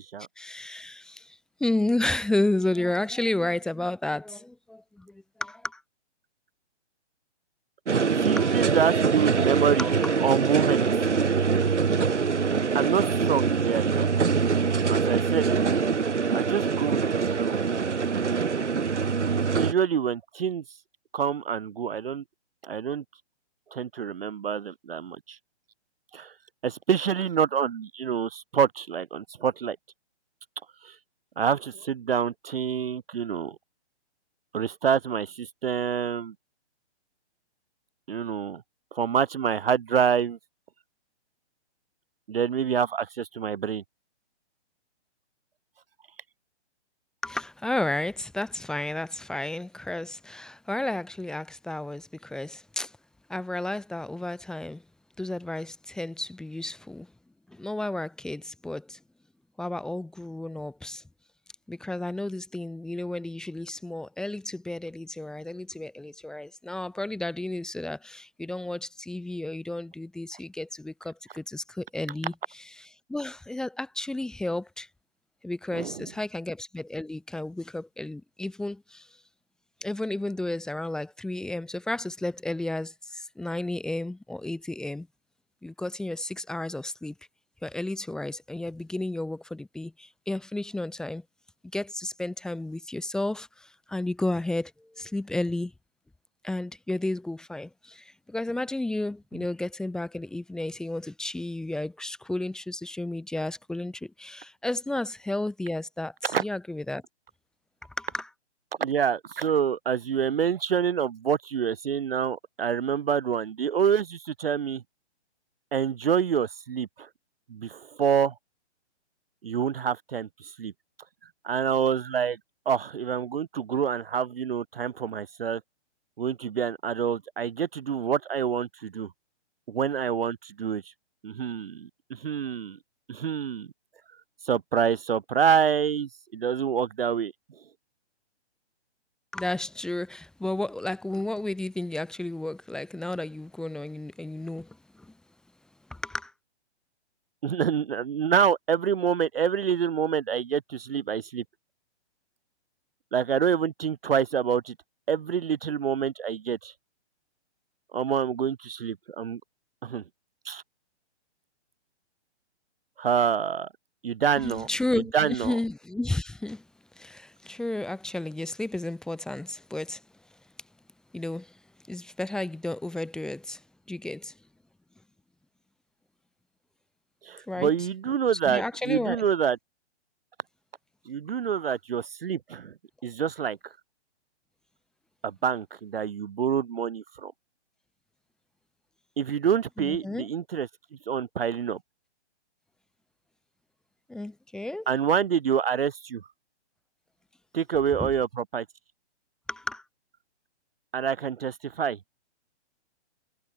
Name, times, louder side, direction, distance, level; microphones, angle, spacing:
voice 1, 0.4-5.8 8.4-8.7 9.8-9.9 47.2-52.9 53.3-54.8 55.2-57.1 57.5-59.0 59.6-61.0 61.7-72.3 72.8-74.9 75.4-79.1 79.8-85.1 85.6-87.1 87.6-91.2 91.7-95.7 96.4-106.1 106.4-107.0 108.0-108.3 139.3-145.1 145.9-146.3 164.4-166.6 167.0-170.0 171.1-171.5 171.9-173.6 173.9-174.3 177.5-177.7 178.5-179.3 189.8-190.3 194.1-194.9 198.0-198.1 199.5-199.8, left 2 dB, ahead, 1.0 m, -32 dB
sound 1, 7.9-19.7, right 5 dB, 80° right, 0.9 m, -24 dB
voice 2, 8.0-9.9 10.2-10.9 12.7-14.1 14.9-15.5 16.3-17.6 19.6-20.6 21.1-22.2 22.6-23.0 23.7-25.4 26.1-26.3 26.6-29.8 30.8-31.0 31.4-33.6 34.5-36.3 38.1-38.6 38.9-40.4 42.3-43.8 75.7-76.1 106.2-106.4 108.8-114.8 115.7-117.1 117.5-118.3 119.4-120.7 121.4-122.4 122.7-125.6 126.2-129.1 129.7-130.8 131.2-132.8 133.1-133.7 134.4-137.3 147.4-151.4 153.1-154.7 155.1-156.7 157.9-159.4 159.8-160.0 160.5-160.6 163.0-163.7 164.0-164.7 164.9-165.6 177.2-179.6 181.1-182.7 183.0-183.6 185.2-187.3 189.2-190.7 191.1-191.8 194.9-196.3 197.5-198.7 200.9-202.0, right 7 dB, 55° right, 0.7 m, -27 dB
figure-of-eight pair, 130°, 35 cm